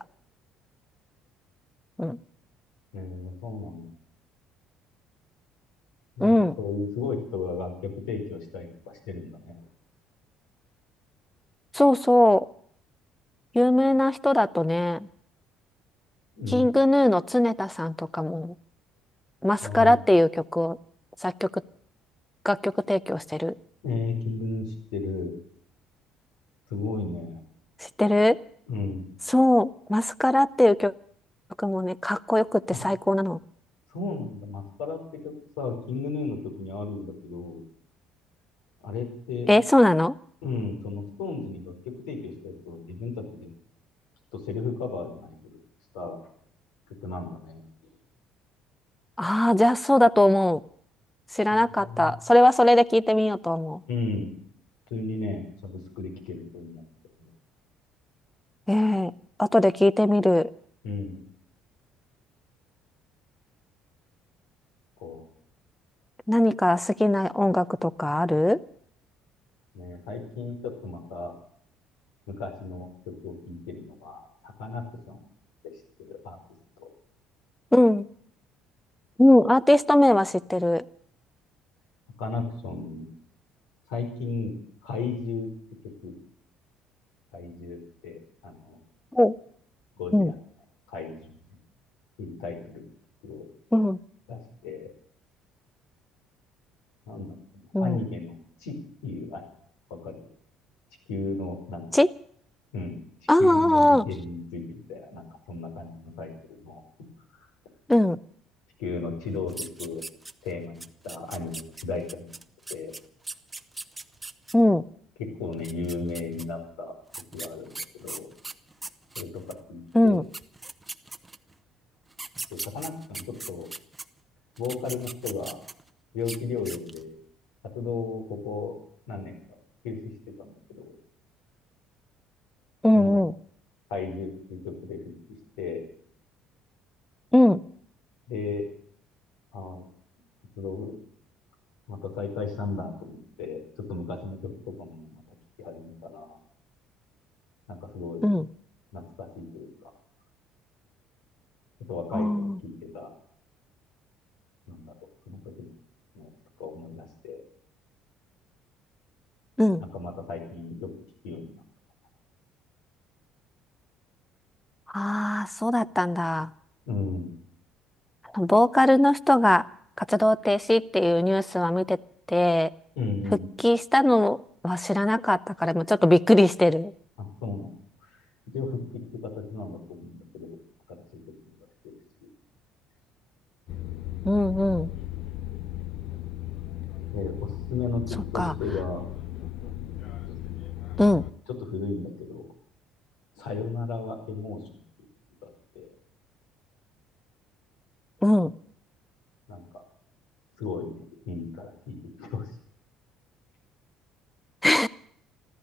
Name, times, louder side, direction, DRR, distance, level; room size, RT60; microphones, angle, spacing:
voice 1, 2.9-3.9 6.2-8.7 9.1-9.6 16.3-16.7 19.6-19.9 23.8-25.3 26.7-27.4 28.7-29.1 33.9-37.6 38.8-39.5 40.4-41.7 42.1-43.5 44.3-45.5 45.9-46.2 47.0-47.6 51.8-52.1 53.9-54.3 54.9-56.8 57.2-57.3 60.8-61.2 65.0-65.2 69.7-71.3 72.3-72.9 73.2-75.2 76.1-76.4 76.8-76.9 82.2-83.0 83.9-84.5 84.8-85.5 86.0-86.1 87.3-88.8 90.0-90.3 90.9-91.3 92.2-92.9 93.2-93.5 94.3-94.9 97.1-98.7 99.0-99.4 100.0-100.2 101.1-102.1 102.7-103.0 103.4-106.9 108.8-109.5 109.8-110.0 110.4-112.3 112.7-112.9 115.4-116.9 117.3-117.7 118.0-118.3 119.1-119.3 119.7-120.3 122.5-123.7 124.6-125.6 126.1-127.2 127.7-128.7 129.1-129.4 129.8-130.0 130.4-130.9 132.9-133.2 133.9-135.0 135.6-135.8 138.3-138.6 139.5-139.8 140.6-140.9 141.9-143.6 143.9-144.4 144.6-145.2 145.6-146.4 147.7-148.2 148.9-149.9 151.9-153.1 154.7-154.9 155.3-155.7 156.1-156.3 156.6-157.4 159.8-160.9 161.2-161.6 166.9-167.3 173.0-173.5 177.2-177.7 178.0-178.1 178.5-178.8 179.2-180.6 181.4-181.6 181.8-182.0 187.1-189.1 191.7-192.5 193.4-194.8 195.4-195.5 195.7-195.9 199.5-199.8 200.6-202.5, left 4 dB, 90° left, 2 dB, 4.8 m, -34 dB
voice 2, 6.2-6.6 11.7-12.5 13.5-15.1 16.5-18.5 19.4-20.8 21.2-21.5 22.4-23.5 27.8-28.4 29.3-30.9 31.6-33.4 39.5-40.1 49.2-50.6 51.3-53.8 58.7-59.1 59.4-60.5 66.3-68.6 77.7-78.1 79.2-80.9 89.1-89.3 90.1-90.3 93.7-94.0 97.7-98.0 101.9-102.1 103.3-104.0 107.9-108.2 114.5-114.8 119.9-120.2 132.8-133.3 137.3-137.6 148.2-148.5 152.1-152.6 159.6-159.8 164.9-166.5 168.3-169.6 170.0-172.0 172.3-172.7 173.6-174.4 174.6-176.9 184.2-184.9 188.3-188.5 191.0-191.2 198.2-198.5 204.6-204.9, left 1 dB, 10° left, 18 dB, 0.7 m, -21 dB
sound 1, 109.5-110.5 110.8-114.5 115.5-116.4 117.1-119.6 120.1-120.2 120.3-121.5 122.1-124.0 124.6-125.9 126.2-126.4 126.7-127.1, right 2 dB, 15° right, 0.9 m, -39 dB
sound 2, 183.7-191.3, left 14 dB, 70° left, 0.8 m, -36 dB
14.0 x 13.5 x 6.8 m, 0.62 s
supercardioid pair, 75°, 0 cm